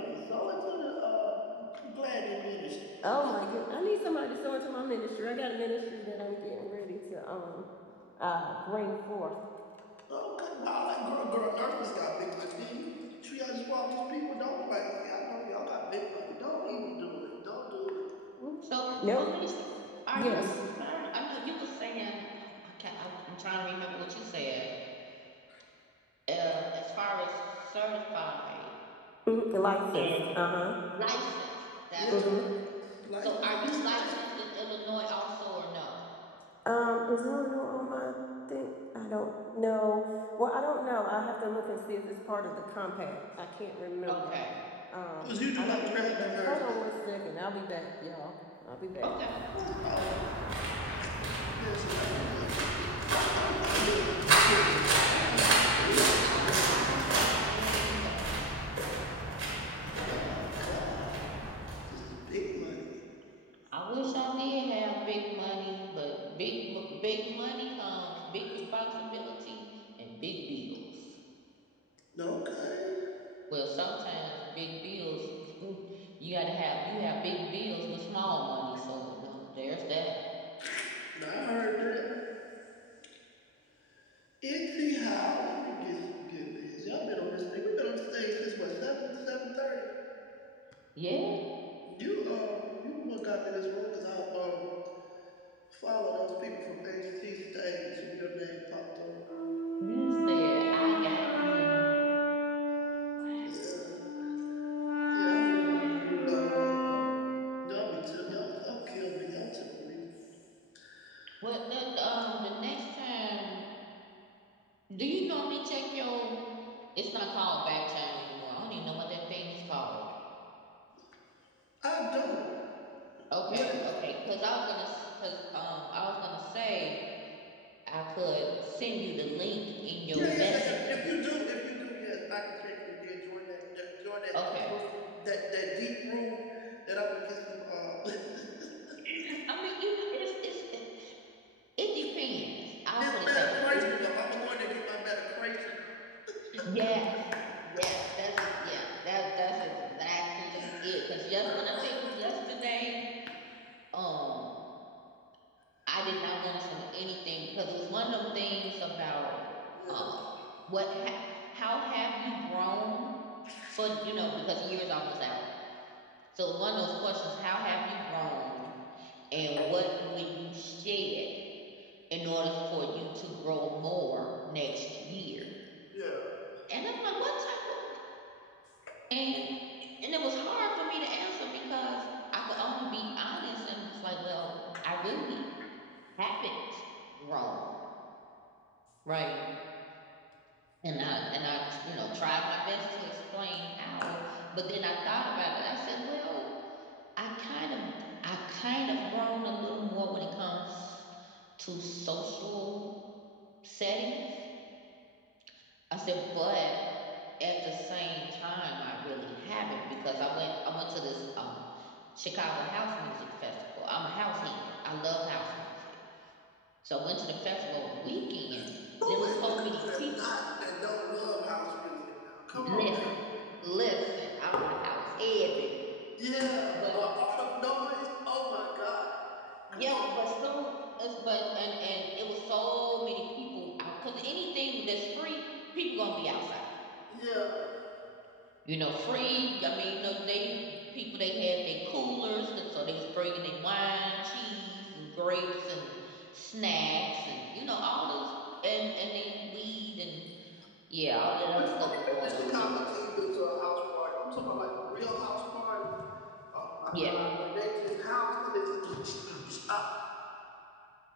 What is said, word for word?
Sow into the uh, Glad ministry. Oh my goodness. I need somebody to sow into my ministry. I got a ministry that I'm getting ready to um uh bring forth. Okay, now that girl, girl, nurses got big money. Triage walk these people don't like. I know y'all got big money. Don't even do it. Don't do it. So, no. Are yes. you, I know you were saying. I'm trying to remember what you said. Uh, as far as certified. Mm-hmm. License. Uh huh. License. That's mm-hmm. So, are you licensed in Illinois also or no? Um, is Illinois on my thing? I don't know. Well, I don't know. I have to look and see if it's part of the compact. I can't remember. Okay. Um, Cause you do not track that. Hold on one second. I'll be back, y'all. I'll be back. Okay. Big money. I wish I did have big money, but big, big money, um, big responsibility, and big bills. Okay. Well, sometimes big bills, you gotta have, you have big bills with small money, so you know, there's that. I heard that. Anyhow, let me get, get this. Y'all been on this thing. We've been on the stage since what, seven, seven thirty? Yeah. You, uh, you what got me this room, because I, um, follow those people from H T Stage, and your name popped up. You said, I got you. Well, the, um, the next time, do you normally check your, it's not called back channel anymore. I don't even know what that thing is called. I don't. Okay, okay, because I was going to, because um, I was going to say, I could send you the link in your yeah, message. Yeah, if you do, if you do, yes, I can check you again, join that, that, join that, okay. that, that deep room that I'm going to get some, uh, I mean, you know, it's, it's, it depends. I would say. I'm going to get my medication. Yeah, yeah, that's yeah, that that's exactly it. Because just when I think yesterday, um, I did not want to say anything because it was one of them things about um, what, ha- how have you grown for you know because the year is almost out. So one of those questions: how have you grown, and what will you shed in order for you to grow more next year? Yeah. And I'm like, what type of... And, and it was hard for me to answer because I could only be honest and it's like, well, I really haven't grown. Right? And I, and I, you know, tried my best to explain how, but then I thought about it. I said, well, I kind of, I kind of grown a little more when it comes to social settings. I said, but at the same time, I really haven't because I went I went to this um Chicago House Music Festival. I'm a house head. I love house music. So I went to the festival over the weekend. There was so many people not, that don't love house music now. Come on. Listen, listen, I'm a house head, baby. Yeah, but uh, Art of Noise. Oh my God. Come yeah, on. but so but and and it was so many people out because anything that's free, people gonna be outside. Yeah. You know, free. I mean, you know, they people they had their coolers, so they was bringing their wine, cheese, and grapes, and snacks, and you know all those, and and they weed and yeah, all that other stuff was going on. Chicago team been to a house party. I'm talking about like a real house party. Oh my yeah. God, when they just house and they just stop.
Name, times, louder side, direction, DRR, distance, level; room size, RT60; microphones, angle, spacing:
voice 1, 0.0-1.3 1.8-3.1 10.1-12.9 13.2-18.0 32.0-32.2 33.0-34.1 45.2-46.8 49.5-50.3 50.8-51.2 51.6-52.6 53.1-57.3 60.0-61.2 61.9-62.8 64.0-64.1 72.1-72.9 80.6-82.0 84.4-89.9 91.9-94.7 95.8-99.1 103.4-104.0 105.1-107.2 107.6-109.5 109.7-110.0 110.8-111.2 121.8-122.5 123.5-123.8 130.1-134.9 135.2-139.0 143.0-145.9 146.6-146.7 150.5-151.0 151.5-152.3 159.7-160.1 163.5-163.8 169.6-169.7 175.9-176.3 194.0-194.1 219.0-219.4 219.7-222.0 222.3-223.1 224.5-224.6 226.2-229.2 229.7-230.0 237.1-237.7 251.6-251.7 252.1-255.9 256.5-259.8, left 1 dB, 80° left, 0 dB, 0.8 m, -35 dB
voice 2, 3.0-7.7 8.2-9.3 10.3-10.5 16.6-16.9 18.4-18.7 19.0-19.2 20.1-20.4 29.3-30.8 32.1-32.4 36.7-38.2 38.5-40.0 40.4-44.4 44.9-48.3 48.6-49.1, left 1 dB, 10° left, 1 dB, 0.5 m, -34 dB
voice 3, 19.2-19.5 20.1-20.5 20.8-24.7 26.3-28.7 29.9-30.3 30.9-31.5 31.9-32.1 32.3-32.4 33.2-36.0 44.1-44.5 49.0-49.4 52.6-52.9 55.9-58.5 63.7-69.7 70.0-71.1 73.5-80.1 91.0-91.4 99.8-102.0 103.2-103.5 108.3-108.4 111.4-113.7 114.9-116.4 117.0-120.1 123.3-127.0 127.9-130.7 134.3-134.7 139.0-141.1 141.8-143.9 146.5-147.1 147.7-153.0 153.9-154.5 155.9-159.5 159.9-160.2 160.7-161.1 161.5-163.1 163.8-165.4 166.4-171.4 172.1-175.5 176.7-178.0 179.1-179.5 180.0-182.1 182.3-184.6 184.8-185.4 186.2-186.8 187.2-187.8 189.1-189.4 190.8-194.2 194.5-196.5 197.2-197.9 198.2-202.9 203.6-204.2 205.9-206.8 207.4-215.7 216.8-218.7 219.1-220.3 222.5-223.2 223.6-225.8 226.7-227.0 229.7-230.7 231.0-235.4 235.7-236.7 238.7-248.3 248.6-250.2 250.9-252.8 256.9-257.1, right 2 dB, 45° right, 1 dB, 0.8 m, -35 dB
sound 1, 49.0-62.4, right 2 dB, 85° right, 1.4 m, -31 dB
Brass instrument, 99.3-103.3 103.8-107.9, equal, 50° left, 0.9 m, -31 dB
6.2 x 5.0 x 6.4 m, 2.6 s
head